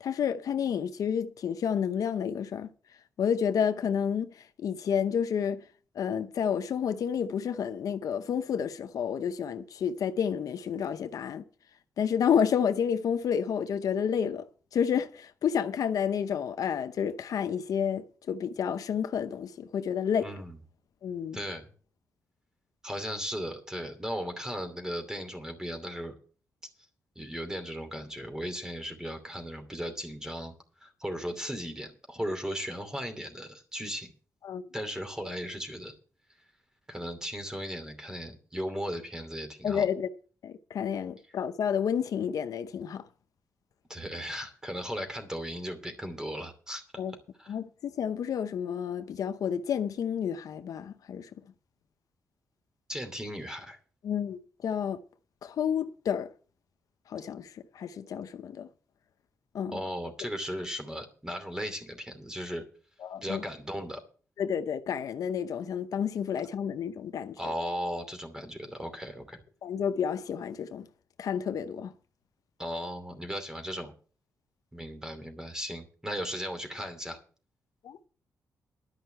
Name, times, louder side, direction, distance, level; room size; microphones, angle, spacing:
voice 1, 0.0-2.7 3.2-4.3 4.6-5.6 6.0-11.4 12.0-14.4 14.7-20.3 21.0-21.4 34.4-34.6 39.6-40.1 40.4-43.0 47.0-47.1 47.5-51.3 54.0-55.0 55.4-56.3 57.1-58.7 59.5-59.8 63.0-63.4 64.4-67.4 69.6-70.9 71.2-71.9 77.8-78.0, left 8 dB, 75° left, 0.8 m, -30 dB
voice 2, 20.2-20.6 21.3-21.7 22.8-26.1 27.2-30.5 30.8-34.1 34.7-35.9 36.9-39.9 43.9-46.8 47.4-47.5 52.9-53.8 59.7-62.7 63.2-64.0 67.4-69.4 72.6-73.9 74.7-77.2, equal, 10° right, 2.6 m, -36 dB
11.5 x 5.6 x 9.0 m
cardioid pair, 105°, 6 cm